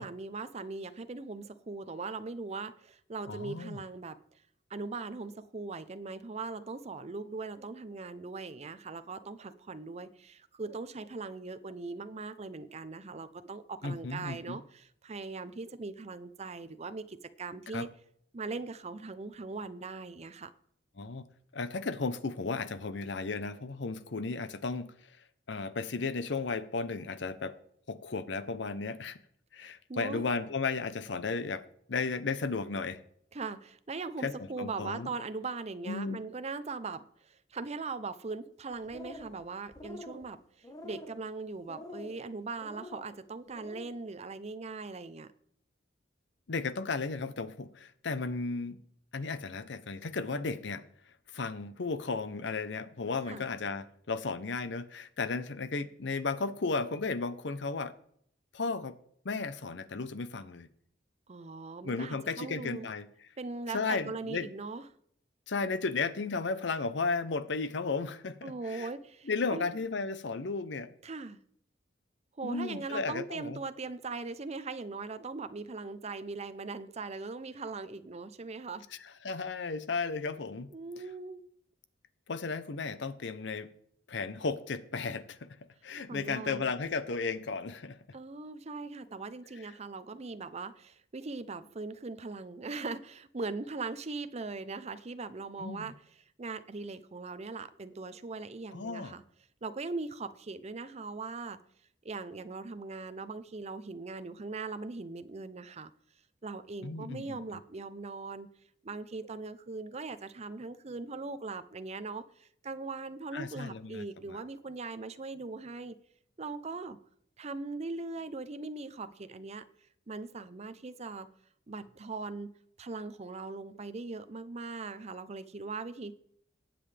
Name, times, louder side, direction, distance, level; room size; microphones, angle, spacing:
voice 1, 0.0-4.2 4.7-17.9 18.3-20.5 29.6-30.2 33.3-45.3 53.3-53.5 61.3-62.9 63.4-64.9 68.4-69.7 71.0-71.4 72.4-78.8 80.7-81.4 86.1-86.7 88.1-95.9 96.4-99.2 99.6-101.6 102.0-105.9 106.4-108.5 108.8-116.0 116.4-117.0 117.4-119.6 120.1-121.3 121.7-122.5 122.8-126.1, right 3 dB, 35° right, 0.6 m, -40 dB
voice 2, 3.3-3.8 13.8-14.6 17.7-17.9 21.0-21.3 21.5-24.9 25.5-27.6 27.9-29.2 29.5-33.0 34.2-35.1 35.8-36.2 46.5-48.8 49.1-50.8 51.3-57.9 58.5-59.0 59.2-60.7 61.8-63.1 63.7-64.5 65.5-68.9 69.3-70.9 72.4-73.6 79.2-80.7 82.3-83.7 84.1-85.6 85.8-88.0 95.6-95.9 98.7-99.2 106.8-107.3 113.3-114.4, left 4 dB, 65° left, 0.7 m, -34 dB
sound 1, 38.7-39.4 39.7-40.2 40.6-41.2 41.7-42.2 42.6-43.0 43.5-43.9, left 1 dB, 20° left, 1.2 m, -47 dB
19.5 x 7.7 x 3.3 m
head